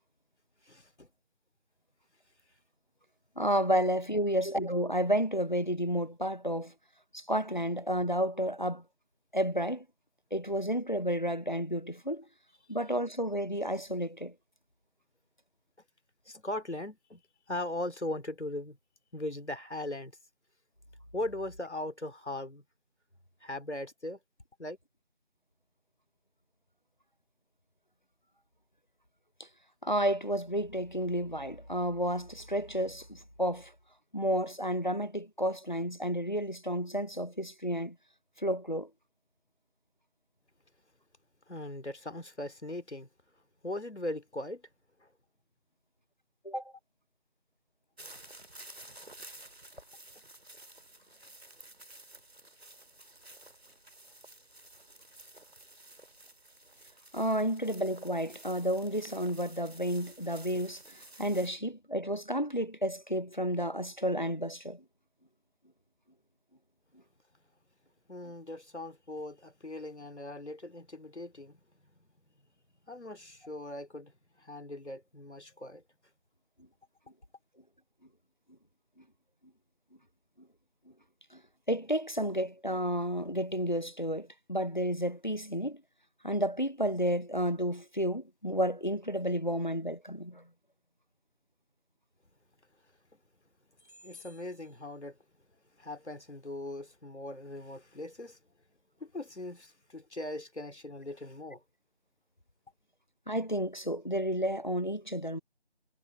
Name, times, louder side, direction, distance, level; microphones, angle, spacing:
voice 1, 0.6-1.1 16.3-17.2 17.5-18.8 19.1-20.1 21.1-22.6 23.4-24.2 24.6-24.8 41.5-43.1 43.6-44.7 45.0-45.1 68.1-71.6 72.9-74.1 74.4-75.8 93.8-95.2 95.8-98.4 99.0-101.6, left 1 dB, 80° left, 2.7 m, -39 dB
voice 2, 3.4-6.7 7.1-8.8 9.3-9.9 10.3-12.2 12.7-14.3 29.4-29.5 29.8-33.7 34.1-38.0 38.4-38.9 46.4-46.6 57.1-64.8 81.3-81.4 81.7-85.8 86.2-90.4 103.3-105.4, equal, 45° left, 0.5 m, -31 dB
sound 1, 48.0-61.5, right 1 dB, 65° right, 2.4 m, -52 dB
figure-of-eight pair, 175°, 33 cm